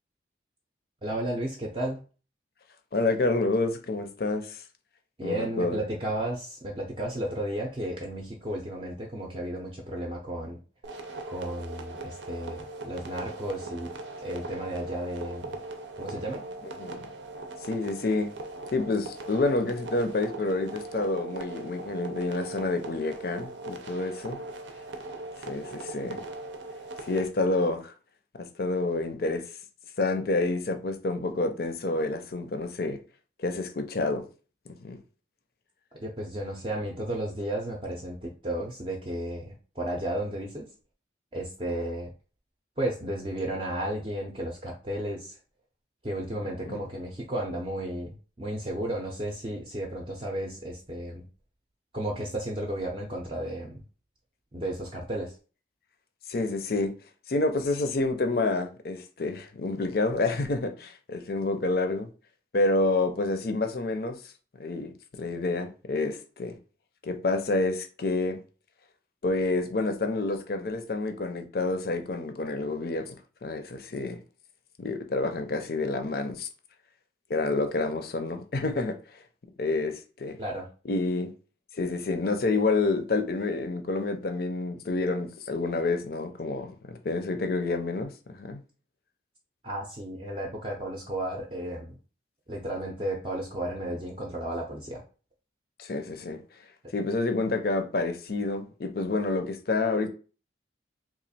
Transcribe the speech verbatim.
Hola, hola Luis, ¿qué tal? Hola Carlos, ¿cómo estás? ¿Cómo va Bien, me todo? platicabas, me platicabas el otro día que en México últimamente como que ha habido mucho problema con, con este, los narcos y el tema de allá de, ¿cómo se llama? Sí, sí, sí. Sí, pues, pues bueno, casi todo el país, pero ahorita he estado muy, muy caliente ahí en la zona de Culiacán y todo eso. Sí, sí, sí. Sí, ha estado, ha estado interesante ahí, se ha puesto un poco tenso el asunto, no sé qué has escuchado. Ujú. Oye, pues yo no sé, a mí todos los días me aparecen TikToks de que por allá donde dices, este, pues desvivieron a alguien, que los carteles, que últimamente como que México anda muy, muy inseguro. No sé si, si de pronto sabes, este, como que está haciendo el gobierno en contra de, de esos carteles. Sí, sí, sí. Sí, no, pues es así un tema, este, complicado, es un poco largo, pero pues así más o menos, ahí la idea, este, que pasa es que, pues, bueno, están, los carteles están muy conectados ahí con, con el gobierno, ¿sabes? Así, y trabajan casi de la mano, que era lo queramos o no. Este, Claro. y sí, sí, sí, no sé, igual tal, en, en Colombia también tuvieron alguna vez, ¿no? Como carteles, ahorita creo que ya menos, ajá. Ah, sí, en la época de Pablo Escobar, eh, literalmente Pablo Escobar en Medellín controlaba a la policía. Sí, sí, sí. Sí, pues haz de cuenta que ha aparecido, y pues bueno, lo que está ahorita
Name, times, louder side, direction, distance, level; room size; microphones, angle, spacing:
voice 1, 1.0-2.0 5.2-10.6 11.3-13.9 14.2-15.6 16.0-16.4 35.9-40.7 41.3-42.1 42.8-45.4 46.0-51.3 51.9-53.8 54.5-55.4 80.4-80.7 89.6-92.0 92.5-95.0, right 1 dB, 30° right, 0.5 m, -33 dB
voice 2, 2.9-4.6 5.2-5.9 16.8-17.0 17.6-18.3 18.7-24.4 25.4-26.2 27.1-27.9 28.4-29.4 30.0-33.0 33.4-34.2 34.7-35.0 46.6-46.8 56.3-56.9 57.3-62.1 62.5-64.2 64.6-64.9 65.2-66.6 67.0-68.4 69.2-73.2 73.4-74.2 74.8-76.5 77.3-79.0 79.6-80.4 80.9-81.3 81.7-88.6 95.8-96.4 96.9-100.1, left 3 dB, 55° left, 0.5 m, -28 dB
sound 1, 10.8-27.3, right 2 dB, 75° right, 0.6 m, -40 dB
3.0 x 2.4 x 4.1 m
head